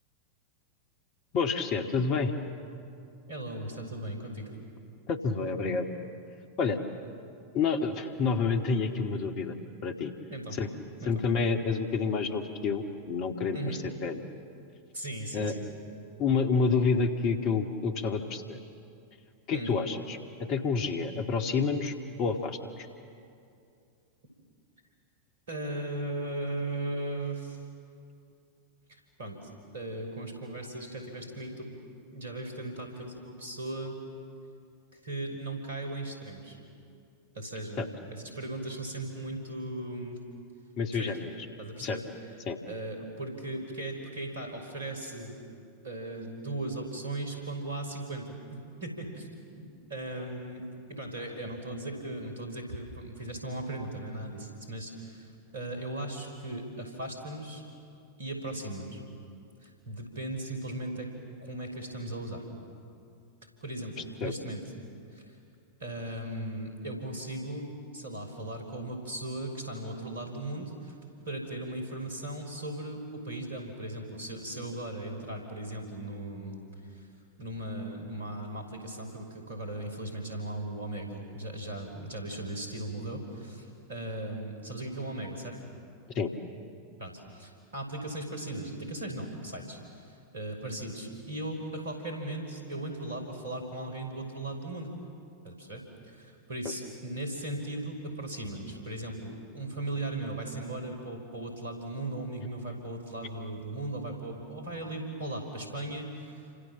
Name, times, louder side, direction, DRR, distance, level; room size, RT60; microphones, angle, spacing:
voice 1, 1.3-2.3 5.1-5.8 6.6-6.8 7.5-9.6 9.8-10.1 10.6-10.7 11.0-14.2 15.3-15.5 16.2-18.6 19.5-20.2 20.5-22.9 37.8-37.9 40.8-41.3 41.8-42.0 42.5-42.6 64.2-64.3 86.2-86.3, left 5 dB, 40° left, 6 dB, 2.1 m, -28 dB
voice 2, 3.3-4.5 10.3-10.6 11.0-11.1 13.5-13.8 14.9-15.7 19.5-19.7 25.5-27.6 28.9-29.4 29.7-31.7 32.1-34.0 34.9-36.6 37.3-37.8 38.1-40.2 40.9-41.3 41.6-42.0 42.7-45.4 45.8-49.3 49.6-57.6 58.2-59.0 59.6-61.1 61.4-62.4 63.6-64.6 65.1-65.2 65.8-67.7 67.9-70.9 71.2-77.1 77.4-85.6 87.0-94.9 95.4-106.4, right 1 dB, 65° right, 4 dB, 5.7 m, -37 dB
29.5 x 26.0 x 7.4 m, 2.5 s
figure-of-eight pair, 90°, 0 cm